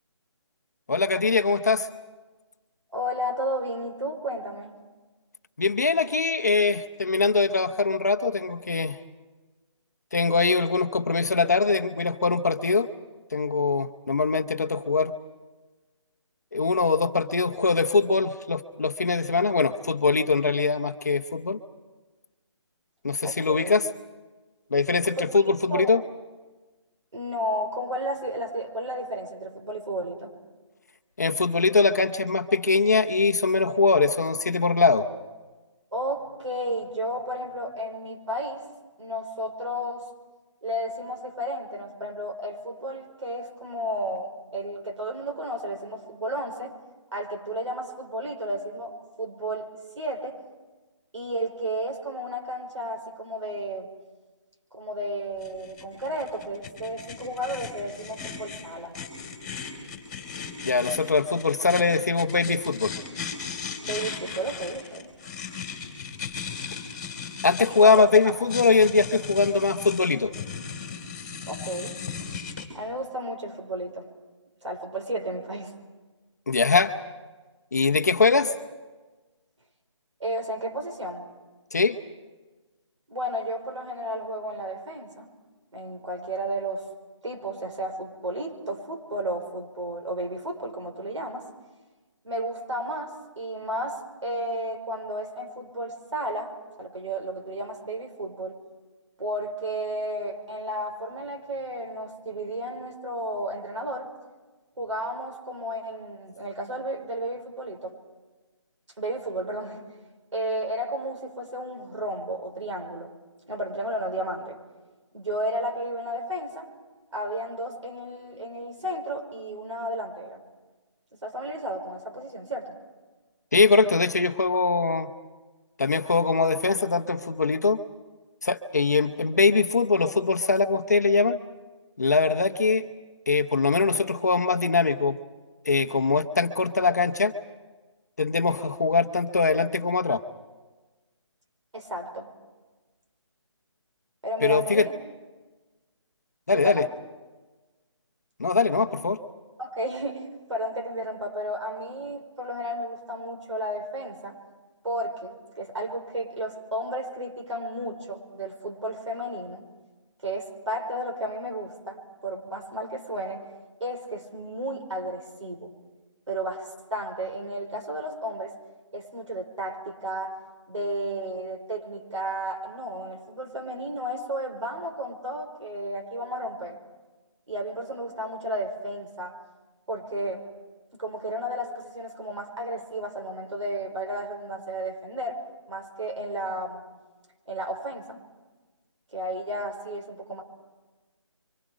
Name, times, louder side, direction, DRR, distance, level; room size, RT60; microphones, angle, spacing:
voice 1, 0.9-1.9 5.6-9.0 10.1-12.9 13.3-15.1 16.5-21.6 23.0-23.9 24.7-26.0 31.2-35.1 60.6-62.9 67.4-70.3 76.5-76.9 77.7-78.5 81.7-82.0 123.5-125.1 125.8-127.8 128.4-131.4 132.0-132.9 133.3-135.2 135.7-137.3 138.2-140.2 144.4-144.9 146.5-146.9 148.4-149.2, left 4 dB, 35° left, 7 dB, 0.7 m, -22 dB
voice 2, 2.9-4.7 23.2-23.7 25.2-25.3 25.7-26.0 27.1-30.3 35.9-38.6 39.0-40.0 40.6-46.7 47.1-48.9 49.2-49.6 49.9-50.4 51.1-53.9 54.8-58.9 63.8-65.1 67.8-68.1 71.5-72.0 72.7-74.1 74.6-75.7 80.2-81.3 83.1-85.3 85.7-86.8 87.2-91.4 92.2-96.5 96.8-98.6 99.2-104.1 104.8-107.9 109.0-109.8 110.3-113.1 113.5-114.6 115.1-116.7 117.1-120.4 121.2-122.8 141.7-142.3 144.2-144.9 146.6-146.9 149.6-150.2 150.5-154.4 154.8-159.6 160.2-163.4 163.8-165.7 166.3-168.6 168.9-170.4 170.7-176.8 177.5-179.4 179.9-180.4 181.0-185.4 185.7-186.8 187.5-188.2 189.1-190.4, right 1 dB, 75° right, 3 dB, 5.1 m, -32 dB
sound 1, 55.4-72.7, left 6 dB, 15° left, 2.4 m, -37 dB
30.0 x 24.5 x 5.1 m, 1.3 s
hypercardioid pair, 175°, 16 cm